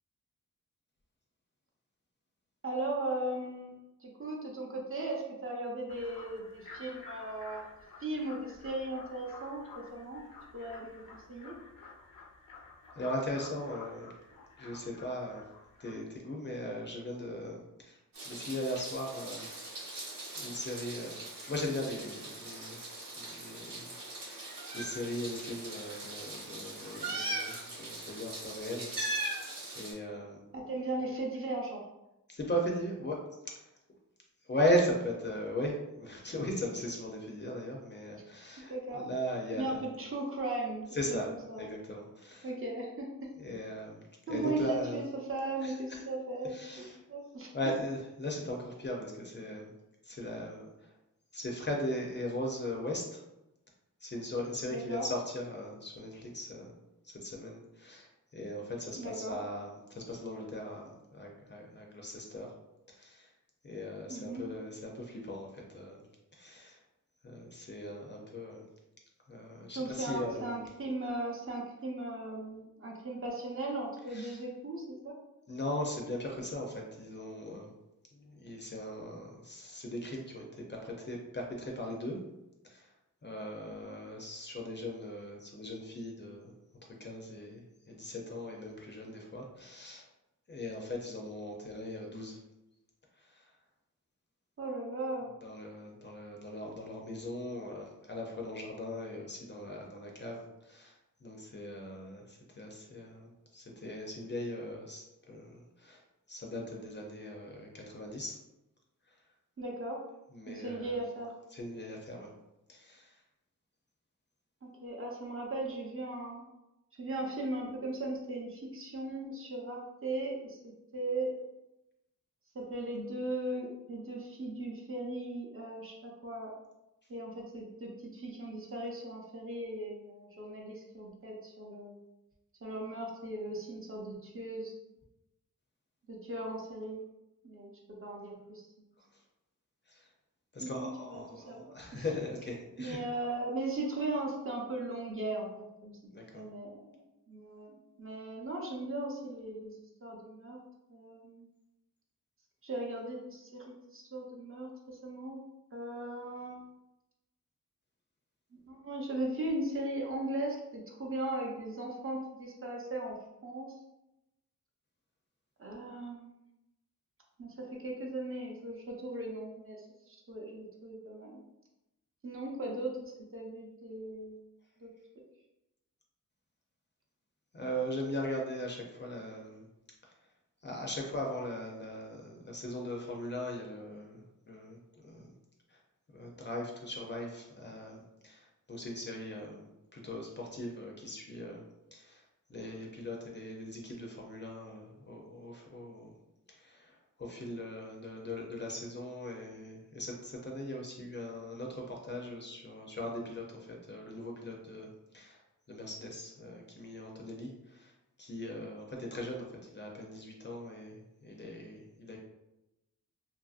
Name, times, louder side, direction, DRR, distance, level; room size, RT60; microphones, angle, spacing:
voice 1, 2.6-3.7 4.0-7.7 8.0-10.2 10.5-11.0 11.3-11.5 30.5-31.9 38.7-39.1 39.5-41.7 42.4-43.1 44.3-47.5 54.7-55.1 59.0-59.4 64.1-64.4 69.7-75.2 83.8-84.0 94.6-95.3 109.6-110.0 110.5-111.3 114.8-116.4 117.0-121.3 122.5-126.5 127.1-132.0 132.6-134.7 136.1-137.0 137.4-138.9 140.6-142.1 142.8-146.0 146.3-150.6 150.9-151.5 152.6-155.4 155.7-156.6 158.5-163.8 165.6-166.3 167.4-171.4 172.2-174.4 174.8-174.9, right 2 dB, 40° right, -1 dB, 0.6 m, -38 dB
sound 1, 5.9-16.0, left 4 dB, 85° left, 0.5 m, -52 dB
voice 2, 13.0-14.1 14.6-15.4 15.8-18.0 18.3-19.5 19.8-19.9 20.4-21.2 21.5-22.8 23.2-29.3 29.8-30.4 32.3-33.2 33.5-33.6 34.5-39.8 40.9-41.3 41.6-42.5 43.4-45.0 45.6-46.0 46.5-47.0 47.5-49.7 50.0-50.7 51.3-53.2 54.0-56.7 57.0-58.1 58.3-62.5 62.9-63.3 63.6-66.0 66.3-66.8 67.2-68.6 69.3-70.6 74.1-74.4 75.5-77.7 78.1-82.2 82.6-82.9 83.2-86.5 87.0-90.0 90.5-92.4 93.2-93.4 95.4-101.0 101.2-106.0 106.3-108.3 110.3-111.0 111.5-112.3 112.7-113.2 139.9-140.1 140.5-143.0 146.1-146.4 177.5-179.6 180.6-185.3 185.7-185.8 186.1-191.6 191.9-192.2 192.5-196.1 196.5-204.9 205.1-205.4 205.7-207.9 208.2-212.2, left 1 dB, 35° left, 0 dB, 0.4 m, -39 dB
Meow, 18.1-29.9, right 2 dB, 80° right, 0.9 m, -40 dB
2.8 x 2.5 x 2.4 m, 0.91 s
wide cardioid pair, 125°, 33 cm